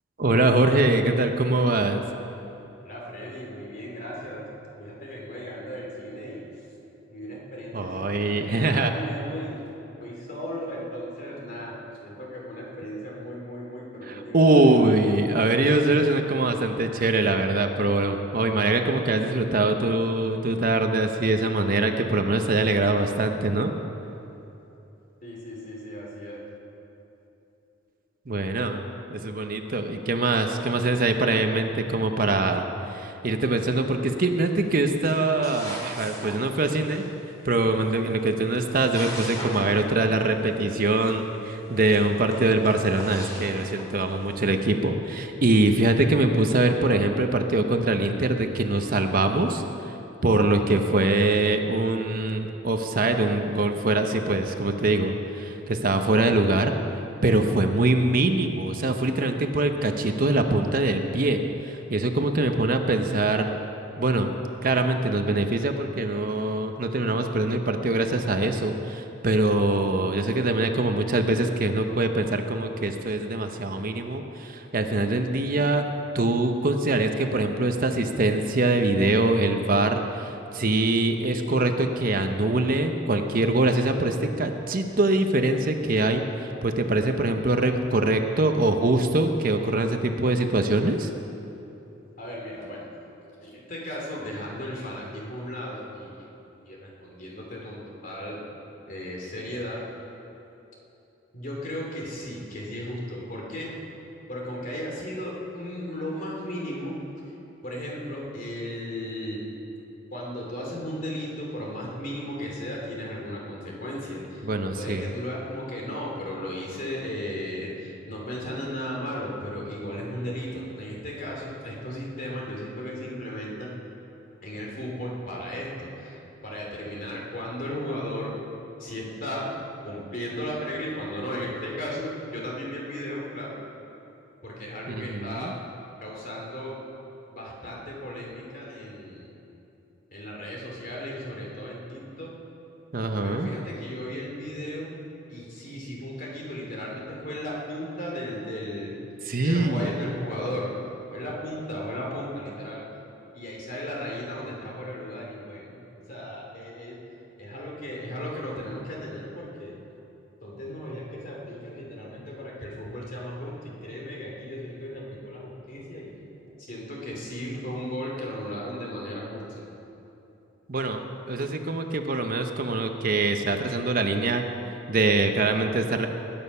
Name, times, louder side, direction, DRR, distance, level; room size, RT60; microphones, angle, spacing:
voice 1, 0.2-2.0 7.7-8.9 14.1-23.7 28.3-28.8 29.1-37.0 37.4-56.7 57.2-63.5 64.0-64.3 64.6-75.8 76.1-91.1 114.4-115.1 134.9-135.5 142.9-143.5 149.3-150.0 170.7-171.0 171.3-174.4 174.9-176.1, right 2 dB, 50° right, 6 dB, 0.8 m, -23 dB
voice 2, 2.8-4.5 4.8-6.5 7.1-9.6 10.0-14.9 25.2-26.4 57.7-57.9 92.2-92.9 93.4-96.2 96.7-98.4 98.9-99.8 101.3-103.7 104.3-107.0 107.6-109.4 110.1-114.5 114.7-123.7 124.4-128.3 128.8-129.4 129.8-133.6 134.4-135.5 136.0-136.8 137.3-139.3 140.1-142.3 143.2-145.0 145.3-148.9 149.4-150.8 151.1-152.8 153.3-155.8 156.1-157.0 157.4-159.8 160.4-166.1 166.6-169.4, equal, 45° left, -2 dB, 2.9 m, -35 dB
sound 1, 34.4-34.6 35.0-37.1 38.1-38.2 38.5-39.9 40.1-40.2 40.5-40.6 41.1-41.2 41.6-44.4, equal, 20° left, 2.9 m, -38 dB
20.0 x 8.9 x 5.6 m, 3.0 s
head